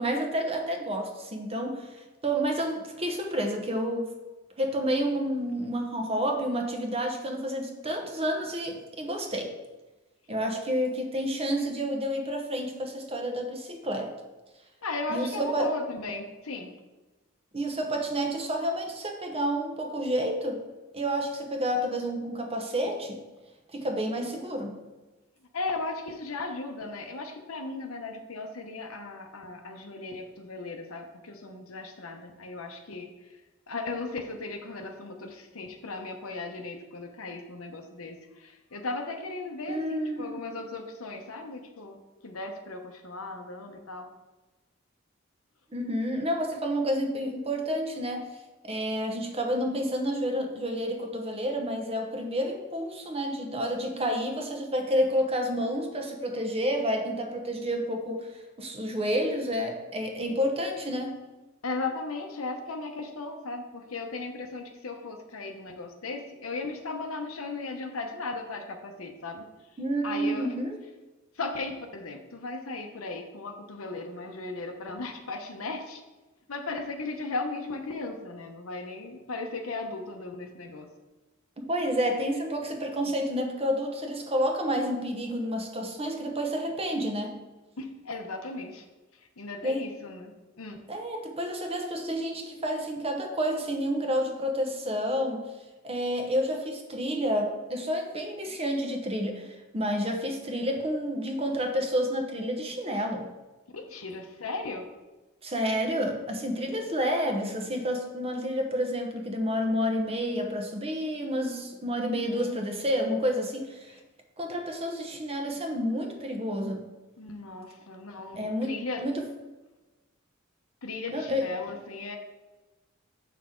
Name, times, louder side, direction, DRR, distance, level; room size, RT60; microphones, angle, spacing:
voice 1, 0.0-4.1 4.6-9.5 10.3-14.1 15.1-15.7 17.5-20.6 20.9-23.2 23.7-24.8 39.7-40.4 45.7-48.3 48.6-58.3 58.6-61.2 69.8-70.8 81.7-87.4 89.6-89.9 90.9-95.5 95.8-103.3 105.4-114.0 114.4-116.9 118.3-119.3 121.1-121.5, equal, 30° right, 3 dB, 0.9 m, -29 dB
voice 2, 14.8-16.7 25.5-33.4 33.7-42.0 42.2-44.1 61.6-69.8 70.0-70.6 71.3-76.0 76.5-80.9 87.8-88.9 89.1-90.8 103.7-104.9 112.1-112.6 117.2-119.0 120.8-122.2, left 3 dB, 80° left, 4 dB, 0.9 m, -36 dB
7.2 x 5.9 x 3.8 m, 1.1 s
head